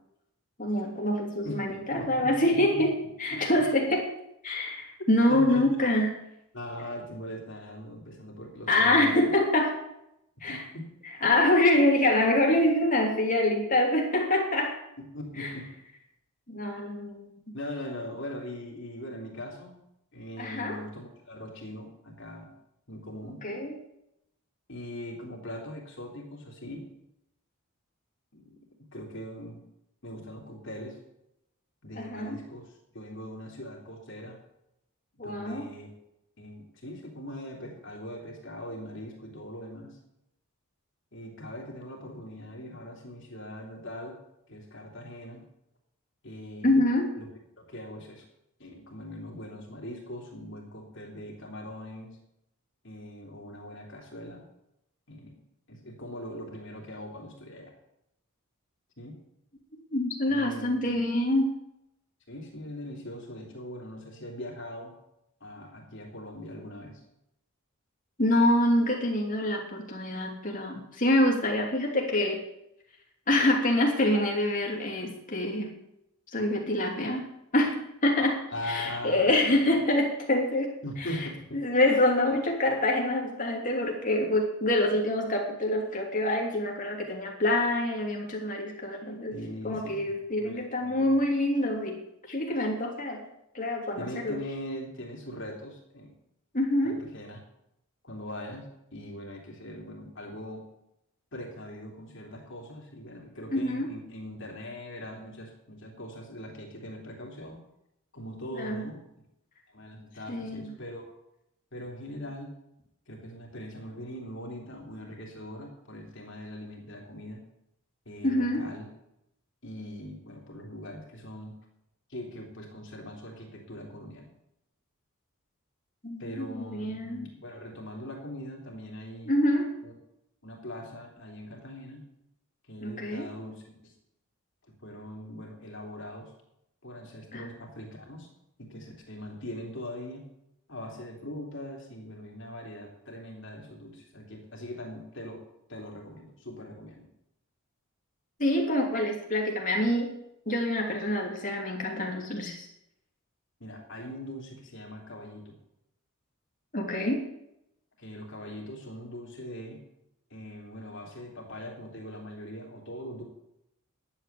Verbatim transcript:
Como, como con sus manitas o algo así. No sé. No, nunca. Ah, te molestan empezando por los ojos. Ah, ah, porque yo dije, a lo mejor le dicen así, alitas. No, no, no. No, no, no. Bueno, y, y bueno, en mi caso, eh, me Ajá, gusta mucho el arroz chino, acá, muy ok. común. Y como platos exóticos así, creo que mm, me gustan los cócteles de Ajá, mariscos. Yo vengo de una ciudad costera wow. donde eh, sí se come pe- algo de pescado y marisco y todo lo demás. Y cada vez que tengo la oportunidad de viajar hacia mi ciudad natal, que es Cartagena, eh, lo primero que hago es eso, eh, comerme unos buenos mariscos, un buen cóctel de camarones eh, o una buena cazuela. eh, es, es como lo, lo primero que hago cuando estoy allá, ¿sí? Suena Eh, bastante bien. sí, sí, es delicioso. De hecho, bueno, no sé si has viajado a- aquí a Colombia alguna vez. No, nunca he tenido la oportunidad, pero sí me gustaría. Fíjate que apenas terminé de ver este Soy Betty la Fea. Ah, Eh, Entonces, me sonó mucho Cartagena justamente porque fue de los últimos capítulos creo que va y sí me acuerdo que tenía playa y había muchos mariscos, entonces sí, como sí. que dicen que Pues, está muy, muy lindo y sí que me antoja, claro, tiene, conocerlo. tiene, tiene sus retos en Ujú. Cartagena cuando vayas y bueno, hay que ser, bueno, algo precavido con ciertas cosas y bueno, creo que en, Ujú, en- en internet verás muchas, muchas cosas de las que hay que tener precaución, como todo, claro, ¿no? El tema de las estafas y eso, sí. pero, pero en general creo que es una experiencia muy, boni- muy bonita, muy enriquecedora por el tema del aliment- de la comida eh, Ujú, local y bueno, por los lugares que son, que, que pues conservan su arquitectura colonial. Muy Pero mm, bien. bueno, retomando la comida, también hay Ujú, u- una plaza ahí en Cartagena que es ok. dedicada a dulces que fueron, bueno, elaborados por ancestros africanos y que se, se mantienen todavía a base de frutas y bueno, hay una variedad tremenda de esos dulces. Así que, así que también te lo, te lo recomiendo, súper recomiendo. Sí, como cuáles, platícame. A mí, yo soy una persona dulcera, me encantan los dulces. Mira, hay un dulce que se llama caballito, Ok. que los caballitos son un dulce de, eh, bueno, a base de papaya, como te digo, la mayoría o todos los dulces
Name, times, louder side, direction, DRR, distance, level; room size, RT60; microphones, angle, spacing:
voice 1, 0.6-2.9 3.2-4.0 4.4-6.1 8.7-9.8 10.4-10.6 11.2-14.8 15.4-15.5 16.5-17.5 20.4-20.8 23.4-23.8 32.0-32.4 35.2-35.7 46.6-47.1 59.9-61.5 68.2-72.4 73.3-75.7 76.3-77.3 77.5-80.7 81.0-81.1 81.5-89.4 89.6-92.0 92.3-93.2 93.5-94.3 96.5-97.0 103.5-103.9 108.5-108.9 110.3-110.7 118.2-118.6 126.0-127.3 129.3-129.7 132.8-133.3 137.3-137.5 148.4-150.2 150.5-152.7 156.7-157.2, left 1 dB, 40° left, 0 dB, 3.1 m, -26 dB
voice 2, 1.4-2.8 3.3-3.4 5.3-5.6 6.5-9.3 10.5-10.8 15.0-15.7 16.7-17.1 17.5-19.8 20.1-22.5 22.9-23.4 24.7-26.9 28.3-28.6 28.9-29.6 30.0-31.0 31.8-34.4 35.2-35.9 36.4-40.0 41.1-44.2 44.5-45.4 46.2-46.7 47.2-47.3 47.7-48.2 48.6-52.2 52.8-54.5 55.1-55.4 55.7-57.7 59.0-59.2 60.3-61.0 62.3-64.9 65.4-67.0 78.5-79.3 80.8-81.6 89.3-90.1 90.4-91.1 94.0-96.1 96.8-97.4 98.0-98.7 98.9-100.6 101.3-107.6 108.1-109.0 109.7-111.1 111.7-112.5 113.1-117.4 118.0-118.9 119.6-121.6 122.1-124.3 126.2-129.3 129.8-129.9 130.4-132.0 132.7-133.9 134.8-136.3 136.8-138.3 138.6-140.2 140.7-145.4 145.7-147.1 153.6-155.5 158.0-159.8 160.3-163.2, left 1 dB, 60° left, 0 dB, 3.2 m, -41 dB
11.0 x 8.2 x 8.5 m, 0.82 s
head